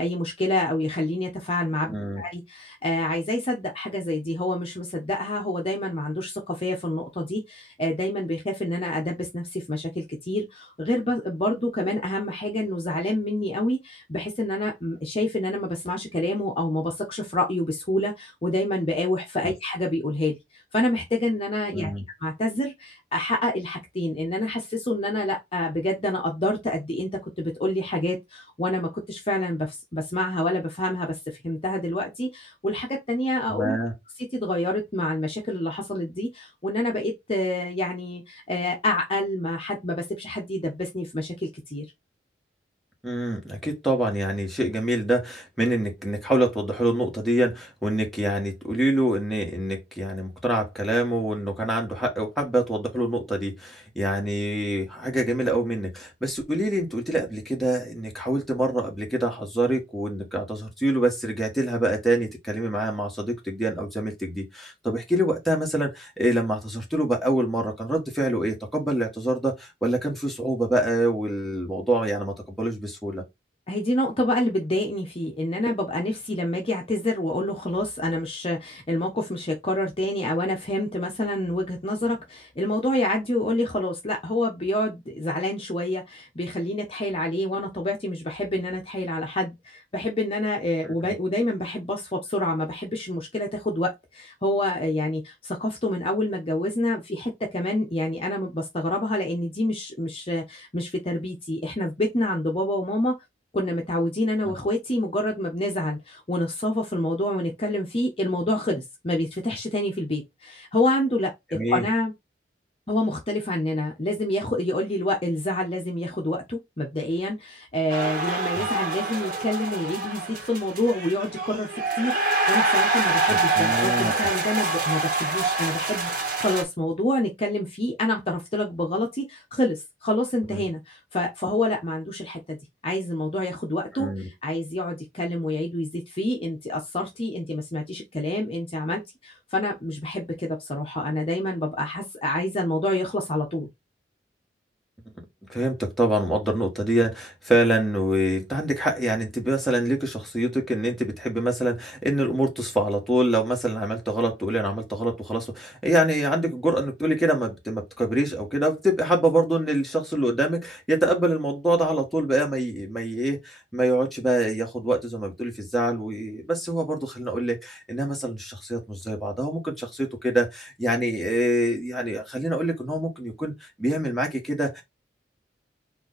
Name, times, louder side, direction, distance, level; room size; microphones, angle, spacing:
voice 1, 0.0-20.4 20.7-21.9 22.2-27.1 27.4-31.2 31.4-33.8 34.3-41.8 73.7-103.2 103.5-111.3 111.7-112.1 112.9-132.6 132.8-143.7, left 1 dB, 30° left, 0.8 m, -27 dB
voice 2, 21.7-22.0 33.5-33.9 43.0-73.2 90.8-91.1 104.4-104.5 111.5-111.8 118.6-118.7 123.3-124.3 130.5-130.6 133.9-134.3 145.5-174.8, right 1 dB, ahead, 1.5 m, -25 dB
sound 1, 117.9-126.6, right 2 dB, 50° right, 1.4 m, -25 dB
4.5 x 2.5 x 4.0 m
head